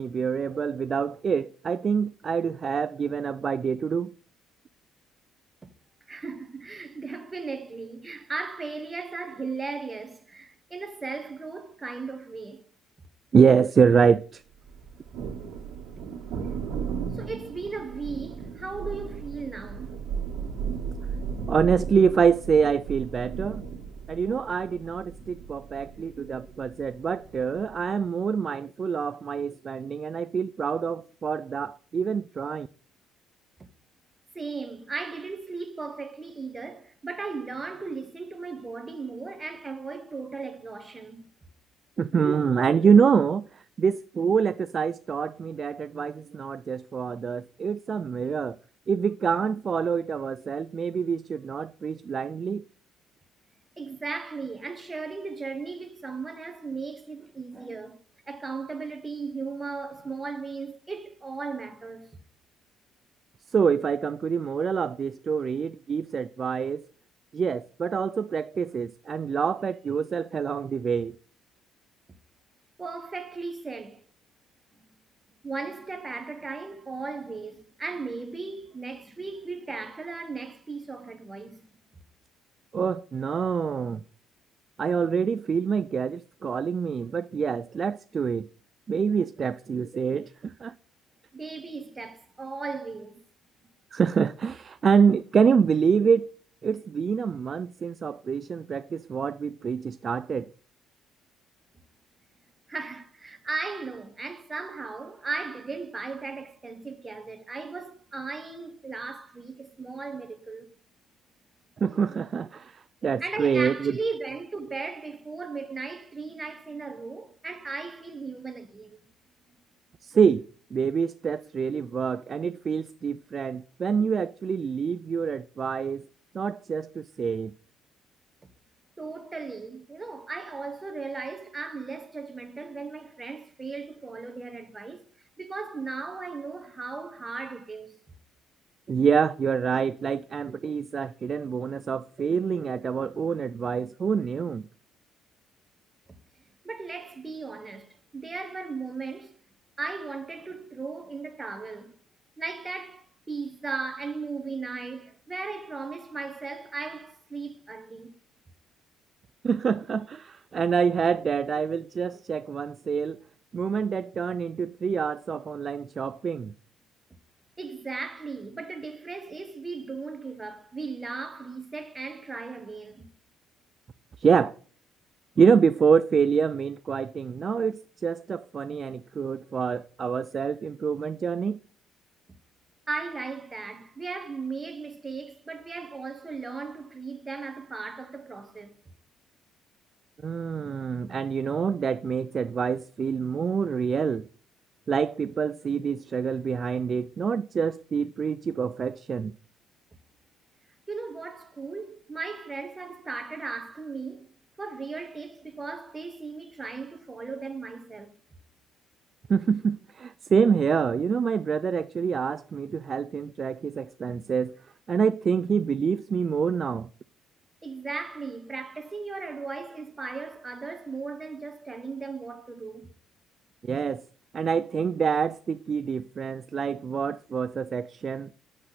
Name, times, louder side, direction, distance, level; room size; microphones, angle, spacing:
voice 1, 0.0-4.1 13.3-14.4 21.5-23.6 24.1-32.7 42.0-48.6 48.9-52.6 63.5-66.9 67.3-71.2 82.7-84.0 84.8-88.5 88.9-90.7 93.9-96.3 96.6-100.5 111.8-114.0 120.0-120.4 120.7-126.0 126.3-127.5 138.9-144.6 159.4-163.2 163.5-166.5 174.2-174.5 175.4-181.6 190.2-194.3 194.9-199.3 209.3-214.5 214.9-216.9 223.6-224.0 224.3-228.3, right 6 dB, 35° right, 0.3 m, -26 dB
voice 2, 6.1-12.6 17.1-20.1 34.3-41.3 53.8-58.0 58.3-62.1 72.8-74.0 75.4-81.7 91.3-93.2 93.6-93.7 102.7-110.7 113.2-119.1 129.0-135.1 135.4-138.0 146.6-149.4 149.8-152.0 152.4-158.2 167.6-173.1 182.9-188.8 200.9-204.3 204.6-208.1 217.6-222.9, right 4 dB, 20° right, 1.3 m, -36 dB
Thunder, 14.7-27.9, right 6 dB, 80° right, 1.8 m, -36 dB
7.9 x 7.4 x 4.1 m
cardioid pair, 125°, 0 cm